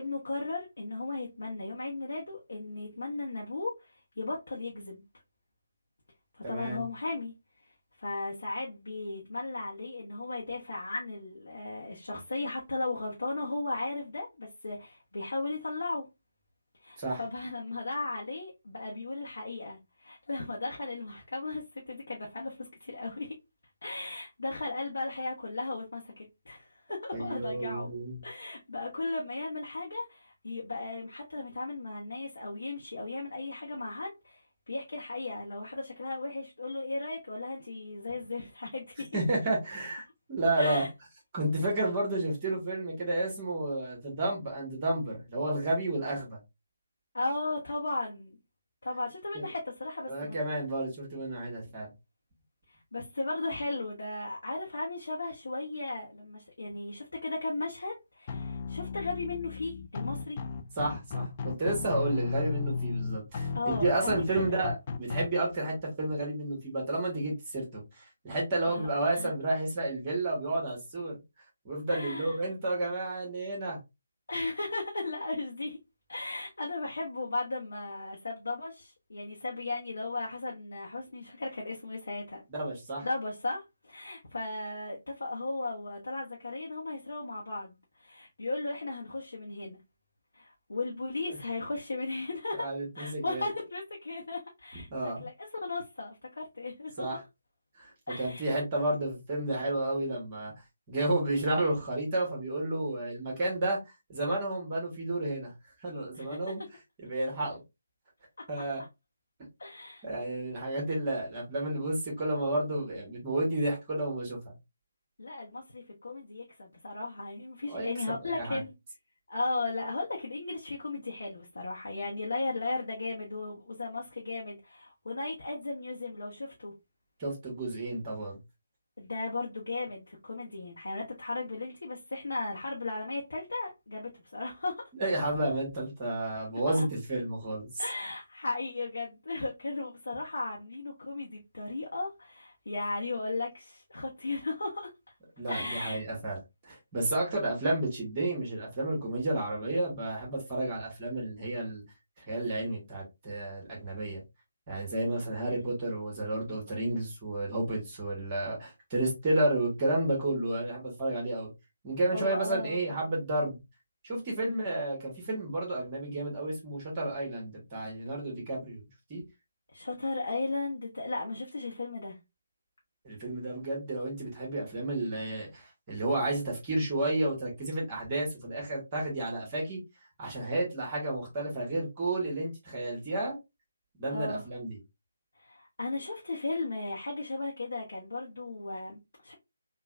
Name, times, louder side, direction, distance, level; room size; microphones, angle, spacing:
voice 1, 0.0-5.0 6.3-7.3 8.0-16.1 16.8-23.4 23.8-27.9 28.2-39.2 40.6-40.9 47.1-48.4 48.8-50.4 52.9-60.4 63.5-64.4 68.7-69.3 71.9-72.3 74.3-75.8 76.1-82.4 83.0-89.8 90.3-92.7 92.9-97.2 98.1-98.4 106.1-106.7 109.6-110.0 115.2-118.7 119.3-126.7 129.0-134.9 136.7-136.8 137.8-144.9 145.5-146.0 155.4-155.6 162.1-163.1 164.4-164.7 169.7-172.2 184.1-184.4 185.4-189.3, left 2 dB, 65° left, 0.7 m, -36 dB
voice 2, 6.4-6.8 17.0-17.2 27.1-28.2 39.1-40.8 41.3-46.4 49.3-49.5 50.1-51.9 60.8-71.2 71.6-73.8 82.5-83.1 92.6-93.4 94.9-95.2 97.0-97.2 97.8-100.5 100.9-103.8 104.1-105.5 105.8-106.6 107.0-107.6 108.5-108.8 110.0-114.5 117.7-118.6 127.2-128.4 135.0-137.8 145.4-146.4 146.6-151.8 152.3-154.2 154.7-161.5 161.8-163.6 164.0-169.2 173.0-179.8 180.2-183.4 184.0-184.8, right 2 dB, 30° right, 1.3 m, -31 dB
sound 1, 58.3-65.3, left 4 dB, 35° left, 0.4 m, -35 dB
3.2 x 2.2 x 2.4 m
figure-of-eight pair, 145°, 0 cm